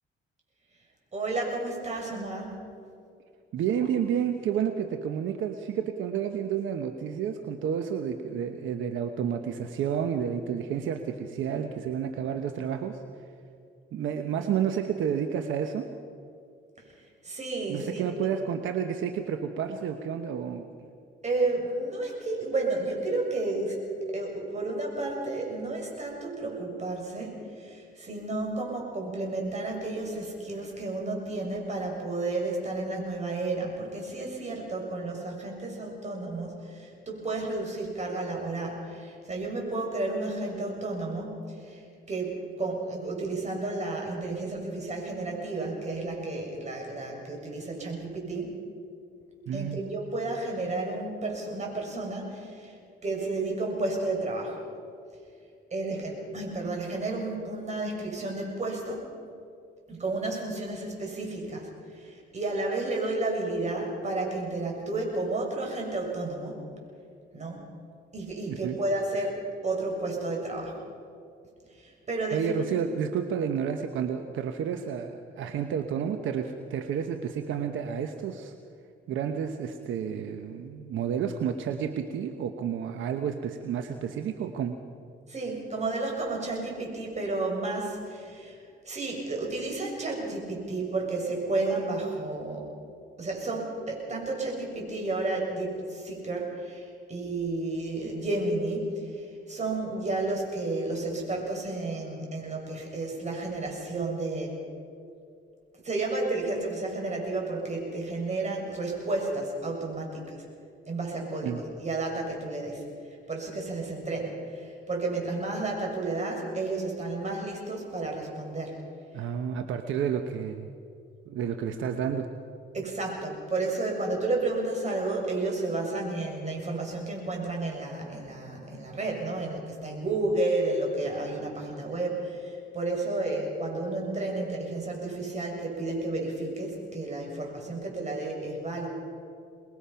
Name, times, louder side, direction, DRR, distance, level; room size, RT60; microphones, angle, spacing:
voice 1, 1.1-2.6 16.8-16.9 17.2-18.2 21.2-23.8 24.1-41.8 42.1-42.3 42.6-48.6 49.5-52.8 53.0-54.6 55.7-59.1 59.9-66.6 67.3-67.6 68.1-69.3 69.6-70.7 71.7-72.6 85.3-92.7 93.2-104.5 105.8-110.4 110.9-112.9 113.3-118.7 122.7-138.9, right 2 dB, 35° right, 0 dB, 7.0 m, -32 dB
voice 2, 3.5-13.0 13.9-15.9 17.7-20.7 49.5-49.8 68.5-68.8 72.3-78.5 79.1-84.8 111.4-111.6 119.1-120.7 121.3-122.3, right 8 dB, 75° right, 6 dB, 1.1 m, -30 dB
24.5 x 20.5 x 5.8 m, 2.4 s
cardioid pair, 90°, 20 cm